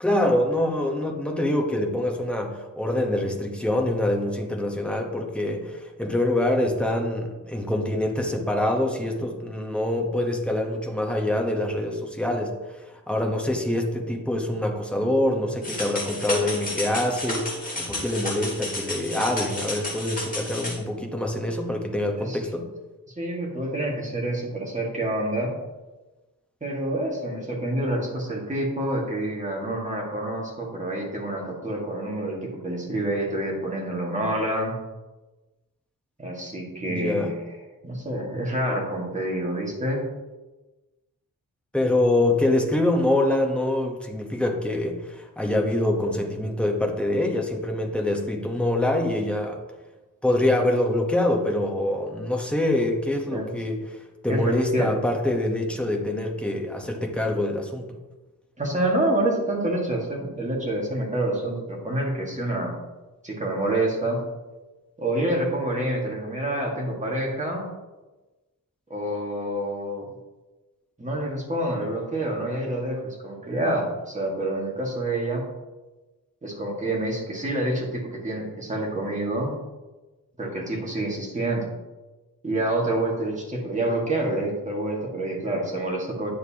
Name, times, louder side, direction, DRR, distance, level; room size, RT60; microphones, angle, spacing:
voice 1, 0.0-22.7 36.9-37.3 41.7-49.6 50.2-57.9, left 1 dB, 5° left, 1 dB, 0.9 m, -25 dB
sound 1, 15.6-20.7, left 1 dB, 25° left, 2.2 m, -31 dB
voice 2, 23.2-25.5 26.6-34.8 36.2-37.4 37.8-40.1 53.3-53.5 54.3-54.9 58.6-62.8 63.2-64.2 65.0-67.7 68.9-70.1 71.0-75.4 76.4-79.5 80.4-81.7 82.4-86.3, right 1 dB, 20° right, -2 dB, 1.7 m, -27 dB
9.5 x 6.7 x 2.8 m, 1.1 s
wide cardioid pair, 150°, 35 cm